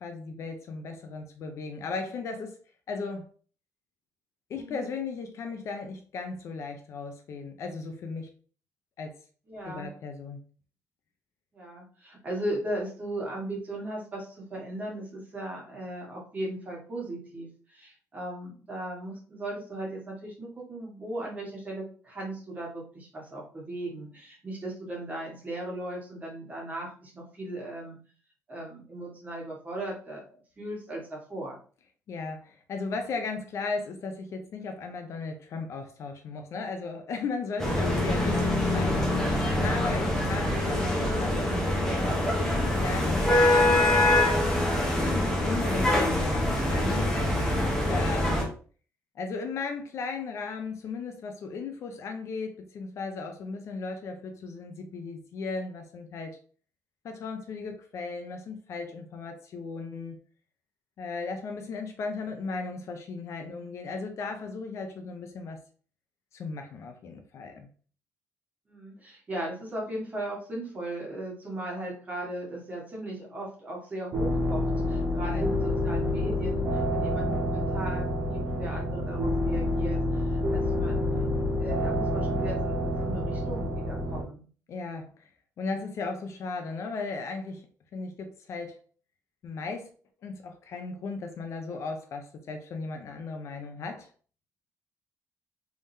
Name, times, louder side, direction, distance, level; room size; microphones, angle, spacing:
voice 1, 0.0-2.6 2.9-3.3 4.5-8.3 9.0-9.2 9.6-10.4 32.1-39.2 39.6-41.9 42.7-44.6 45.4-47.2 47.9-48.5 49.2-56.4 57.0-60.2 61.0-65.6 66.3-67.7 75.2-75.5 77.0-77.5 84.7-85.3 85.6-87.7 87.9-88.8 89.4-89.9 90.2-94.1, left 4 dB, 55° left, 0.6 m, -36 dB
voice 2, 4.6-4.9 9.5-9.9 11.5-28.0 28.5-31.6 39.9-40.3 68.7-76.7 76.9-81.0 81.6-84.4, right 1 dB, 25° right, 1.5 m, -37 dB
sound 1, 37.6-48.4, left 1 dB, 10° left, 0.9 m, -25 dB
sound 2, 74.1-84.2, left 1 dB, 45° right, 1.0 m, -28 dB
3.6 x 3.4 x 2.7 m
cardioid pair, 150°, 6 cm